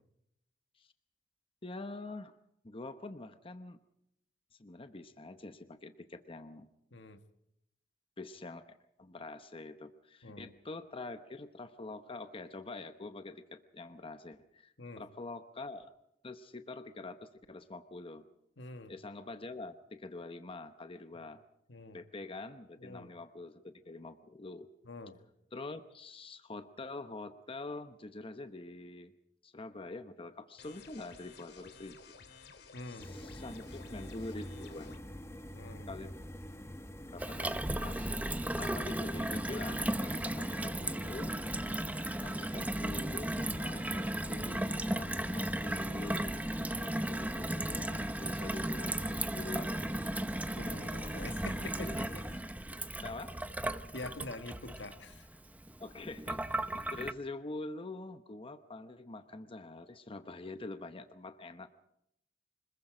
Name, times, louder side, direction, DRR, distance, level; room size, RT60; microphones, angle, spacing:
voice 1, 1.6-2.4 2.6-3.8 4.6-6.7 8.2-15.9 16.2-18.2 18.9-21.4 21.9-24.7 25.5-29.1 29.4-32.0 32.3-32.5 32.8-35.0 35.9-36.1 37.1-41.3 42.2-49.9 51.8-52.0 53.0-53.4 55.8-61.7, left 2 dB, 30° left, 9 dB, 0.9 m, -45 dB
voice 2, 18.6-18.9 21.7-22.0 22.8-23.1 24.8-25.2 32.7-33.1 35.5-35.9 40.1-40.2 41.7-41.9 50.6-52.2 53.9-55.3, left 2 dB, 80° left, 8 dB, 1.6 m, -45 dB
sound 1, 30.6-35.0, left 5 dB, 65° left, 2.1 m, -55 dB
sound 2, 33.0-52.4, equal, 15° left, 1.3 m, -46 dB
Gurgling / Water tap faucet / Sink (filling or washing), 37.2-57.1, right 1 dB, 10° right, 0.7 m, -36 dB
25.5 x 21.5 x 5.0 m, 0.80 s
head